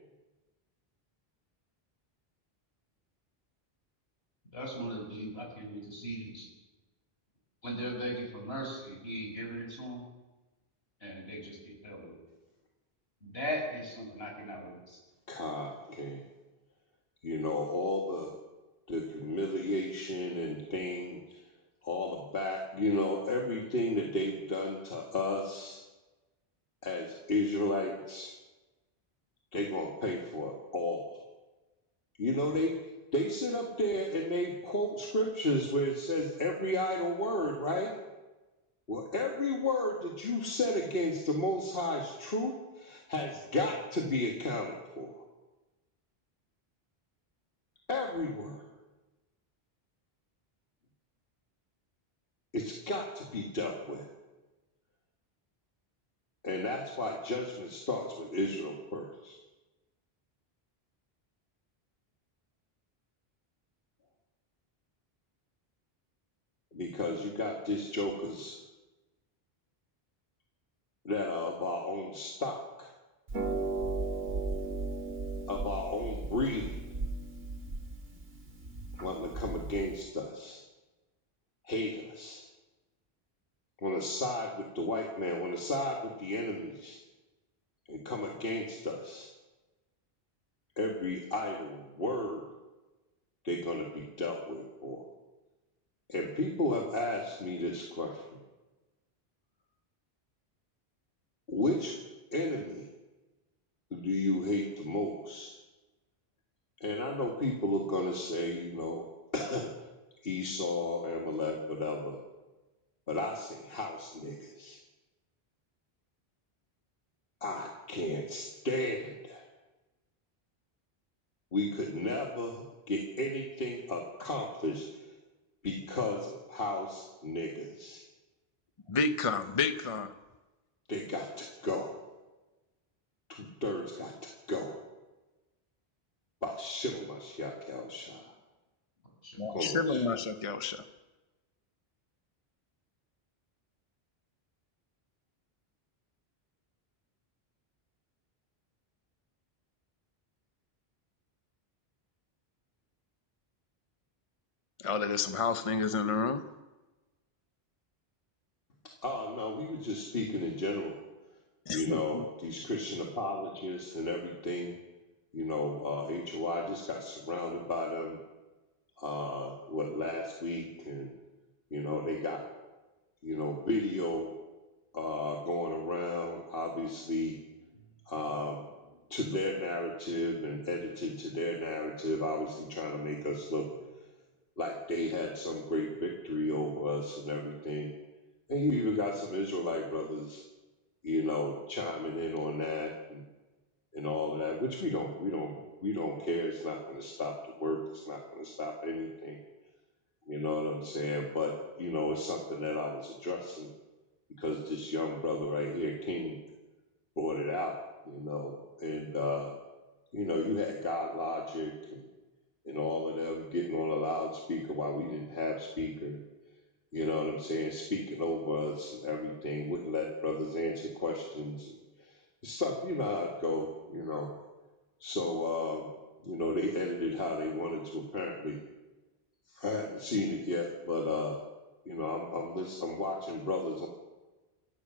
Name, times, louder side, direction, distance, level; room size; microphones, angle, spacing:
voice 1, 4.5-6.5 7.6-10.0 11.0-12.2 13.2-15.0 139.2-139.5, equal, 80° left, 6.4 m, -39 dB
voice 2, 15.4-16.2 17.2-18.4 18.9-21.4 21.8-25.8 26.8-28.4 29.5-31.2 32.2-32.8 33.1-38.0 38.9-45.2 47.9-48.7 52.5-54.1 56.4-59.4 66.7-68.6 71.0-72.9 75.5-76.8 79.0-80.6 81.6-82.4 83.8-87.0 87.9-89.3 90.8-92.5 93.4-95.1 96.1-98.4 101.5-102.0 102.3-102.9 103.9-105.6 106.8-109.1 109.3-109.7 110.2-112.2 113.1-114.8 117.4-119.5 121.5-125.1 125.6-128.0 130.9-131.9 133.3-134.7 136.4-138.3 139.5-140.4 158.8-161.0 161.7-164.7 165.3-168.2 169.0-171.1 171.7-172.5 173.2-174.3 174.9-177.4 178.1-178.7 179.1-183.9 184.6-187.9 188.5-190.4 191.0-193.2 193.9-199.4 200.3-203.7 204.4-206.4 207.2-209.6 210.1-212.1 212.6-216.2 216.9-224.3 225.0-225.9 226.2-228.6 229.5-231.4 231.9-233.9, left 1 dB, 65° left, 2.2 m, -34 dB
Harp, 73.3-80.0, right 3 dB, 75° right, 2.3 m, -36 dB
voice 3, 128.9-130.1 139.4-140.8 154.8-156.4 161.7-162.2, left 4 dB, 35° left, 0.8 m, -30 dB
28.0 x 15.0 x 6.3 m
omnidirectional pair, 1.0 m